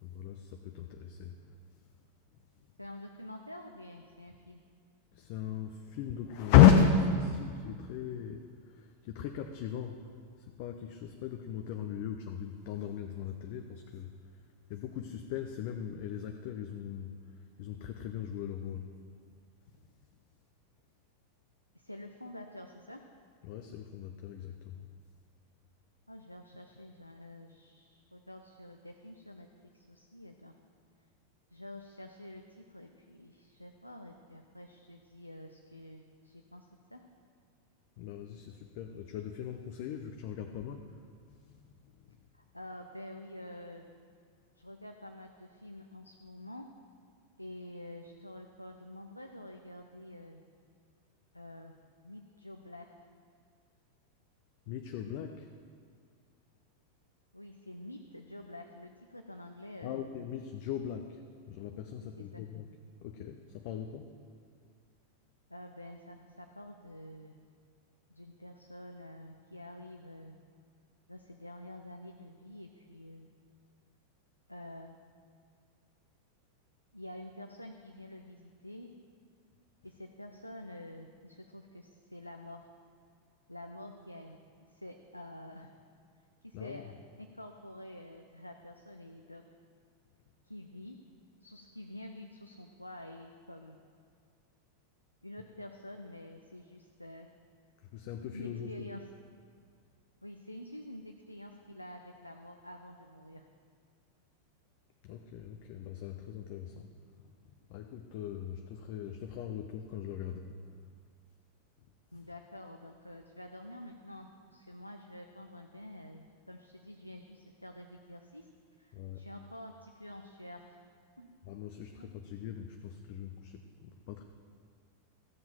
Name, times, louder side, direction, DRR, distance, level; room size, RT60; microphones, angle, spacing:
voice 1, 0.0-1.3 5.1-10.0 10.4-14.1 14.7-17.2 17.6-18.9 23.4-24.9 38.0-40.9 41.3-41.6 42.1-42.2 54.7-55.5 59.8-61.2 61.5-62.7 63.0-64.1 86.5-86.9 97.9-98.9 105.0-106.9 107.2-107.3 107.7-110.5 118.9-119.2 121.5-124.2, left 8 dB, 45° left, 5 dB, 0.6 m, -33 dB
voice 2, 2.8-4.6 21.7-23.0 26.1-29.5 29.7-30.5 31.5-37.0 42.3-43.8 44.6-46.7 47.4-50.4 51.3-51.7 52.0-53.1 57.3-60.0 62.0-62.4 65.5-67.4 68.1-70.4 71.1-73.3 74.5-75.0 76.9-78.9 79.8-82.6 83.5-84.4 84.7-85.7 86.4-86.9 87.2-89.4 90.4-91.0 91.4-93.8 95.2-97.3 98.3-99.0 100.2-103.5 112.1-118.5 118.8-120.9 121.2-121.3 121.9-122.1, left 1 dB, 90° left, 4 dB, 0.5 m, -48 dB
14.0 x 7.3 x 4.5 m, 2.2 s
figure-of-eight pair, 90°, 0 cm